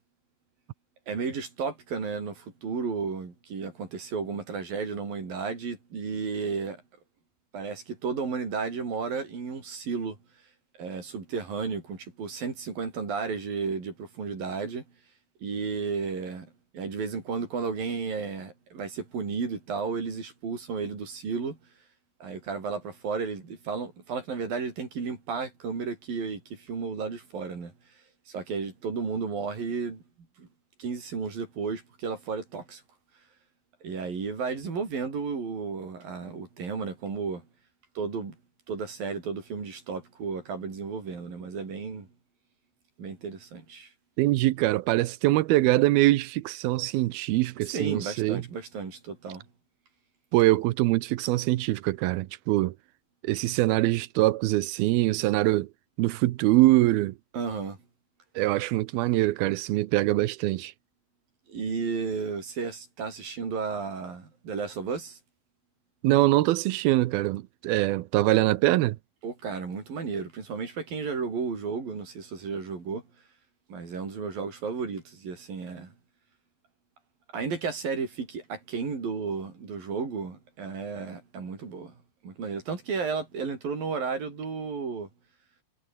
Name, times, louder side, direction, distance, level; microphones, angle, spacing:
voice 1, 1.1-6.8 7.5-10.2 10.8-14.8 15.4-16.5 16.7-21.6 22.2-27.7 28.3-30.0 30.4-30.5 30.8-32.8 33.8-37.5 38.0-38.4 38.7-42.1 43.0-43.9 47.7-49.5 57.3-57.8 61.5-65.2 69.2-73.0 73.7-75.9 77.3-82.0 82.2-85.1, right 5 dB, 70° right, 7.1 m, -33 dB
voice 2, 44.2-48.4 50.3-52.7 53.2-55.7 56.0-57.2 58.4-60.7 66.0-69.0, right 17 dB, 90° right, 2.8 m, -23 dB
omnidirectional pair, 4.2 m